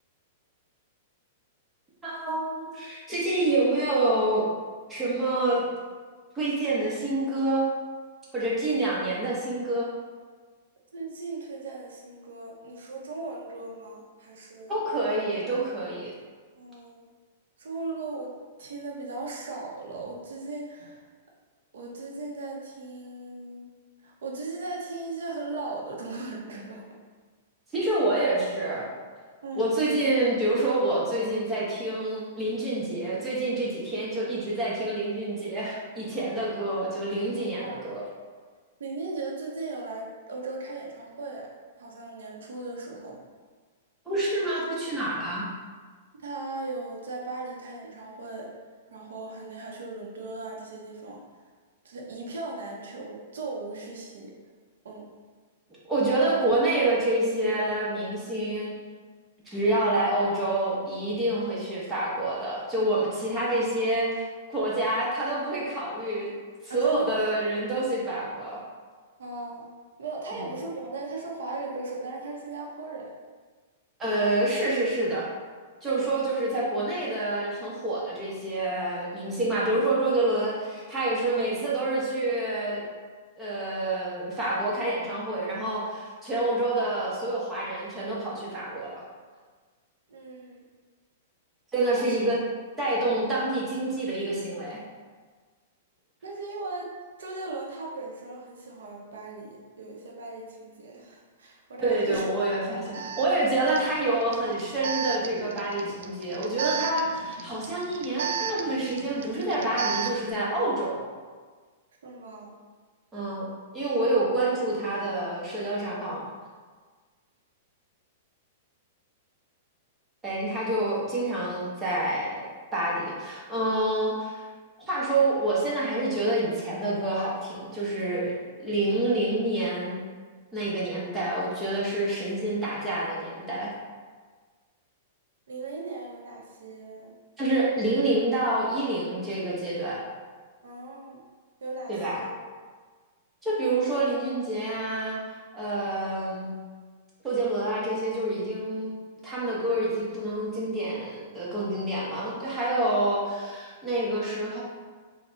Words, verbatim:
最近有没有什么推荐的新歌，或者近两年的新歌最近推荐的新歌，你说中文歌吗？还是都可以，都可以。嗯，中文歌我听的比较少了。我最近我最近在听，我最近在听一些很老的中文歌。其实我也是，我嗯，最近，比如说我最近在听林俊杰，最近这几天就一直在听林俊杰以前的歌，就零几年的歌。林俊杰最近有来欧洲开演唱会，好像年初的时候，哦，是吗？他去哪儿了？他有在巴黎开演唱会，然后还还去伦敦啊这些地方，就是一票难求，座无虚席。嗯。我觉得国内的这些明星，只要来欧洲，一定会去法国的。就我们其他这些国家，他都不会考虑，所有的人都去法国。哦，没有，他也不是国内，他是华语歌手，但是他是新加坡人。呃，是是是的，就是说，就是在国内的很火的这些明星嘛，比如说周杰伦，他也是每次都是去呃法国开演唱会，然后全欧洲的所有华人全都跑去法国了，嗯，真的是一个带动当地经济的一个行为。那是因为周杰伦他本身很喜欢巴黎，有一些巴黎情节，或者他对对，我也发现，我也觉得他有很深的这个巴黎情节。我觉得他好像一年大部分时间不是在巴黎，就是在澳洲。是吗？嗯，因为我有关注他的社交账号嘛，哎，他就经常在巴黎。嗯，话说我现在还是觉得以前的歌好听，就是零零年那个年代，我觉得是神仙打架的年代。零零年有哪些？就是零零到一零这个阶段，嗯，有哪些？对吧？就比如说林俊杰呀、呃，周杰伦啊，这些就已经他们的歌已经不能经典的更经典了。就还有那个时候。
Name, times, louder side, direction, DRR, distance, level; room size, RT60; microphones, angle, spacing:
voice 1, 2.0-4.5 4.9-5.6 6.3-7.6 8.3-9.9 14.7-16.1 27.7-28.9 29.6-38.0 44.0-45.5 55.8-58.7 59.5-66.3 66.6-68.6 70.3-70.4 74.0-75.3 75.8-82.9 83.4-89.0 91.7-92.4 92.8-94.8 101.8-111.0 113.1-113.5 113.7-116.2 120.2-122.4 122.7-124.4 124.8-128.3 128.6-130.0 130.5-133.7 137.4-140.0 141.9-142.2 143.4-145.2 145.5-146.5 147.2-148.9 149.2-154.6, right 2 dB, 10° right, -7 dB, 1.0 m, -27 dB
voice 2, 10.9-14.7 16.6-17.0 17.6-21.1 21.7-23.7 24.0-26.9 29.4-29.7 37.6-37.7 38.8-41.5 41.8-43.2 46.2-48.5 48.9-51.2 51.8-54.3 54.8-55.1 66.7-67.1 69.2-69.7 70.0-73.1 90.1-90.7 91.9-92.2 96.2-96.9 97.2-102.2 112.0-112.5 135.5-137.1 140.6-141.2 141.6-142.3, right 3 dB, 90° right, -1 dB, 0.9 m, -37 dB
Alarm, 102.1-102.2 102.9-110.3, right 7 dB, 65° right, 0.3 m, -34 dB
4.1 x 2.3 x 3.9 m, 1.5 s
hypercardioid pair, 160°, 0 cm